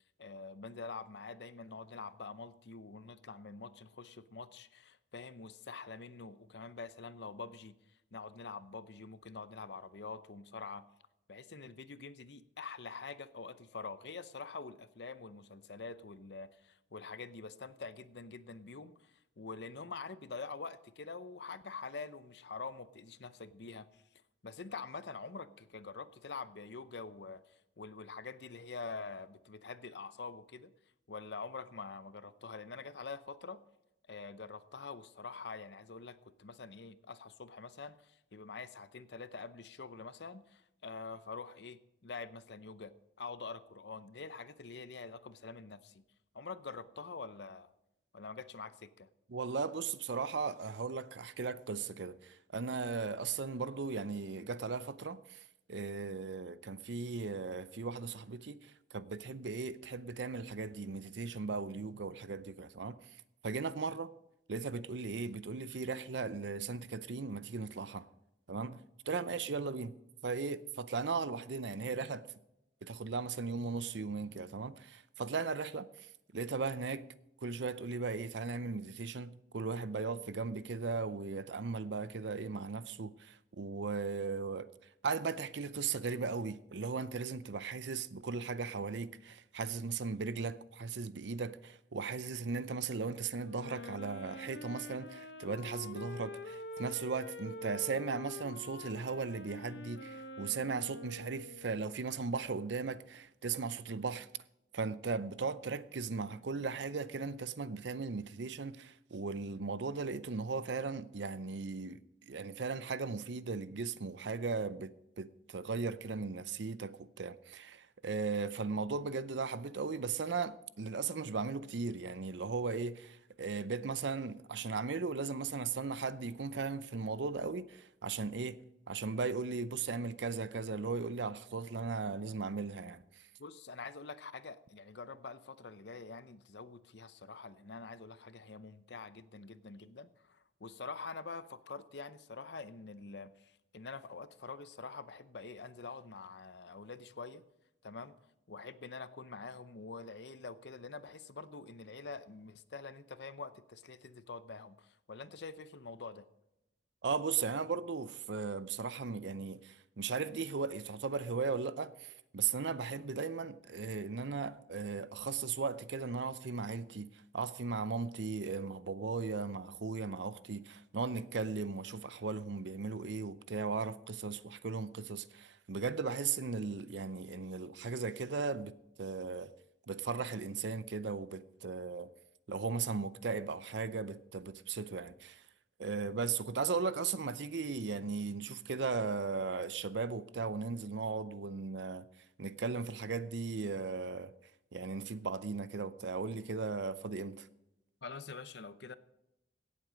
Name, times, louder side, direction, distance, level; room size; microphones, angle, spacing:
voice 1, 0.2-7.8 8.1-10.8 11.3-24.0 24.4-30.7 31.1-33.6 34.1-46.0 46.3-47.7 48.1-49.1 133.4-147.4 147.8-148.1 148.5-156.3 198.0-199.0, left 4 dB, 75° left, 0.7 m, -46 dB
voice 2, 49.3-55.4 55.7-63.0 63.4-64.1 64.5-68.1 68.5-68.8 69.1-70.0 70.2-72.3 72.8-76.1 76.3-77.0 77.4-84.7 85.0-104.3 104.7-128.6 128.9-133.0 157.0-167.1 167.3-179.5 179.9-182.1 182.5-185.4 185.8-192.1 192.4-194.3 194.7-197.5, right 4 dB, 85° right, 0.6 m, -37 dB
Wind instrument woodwind instrument, 93.4-101.8, left 2 dB, 90° left, 1.1 m, -46 dB
16.5 x 7.7 x 5.1 m
head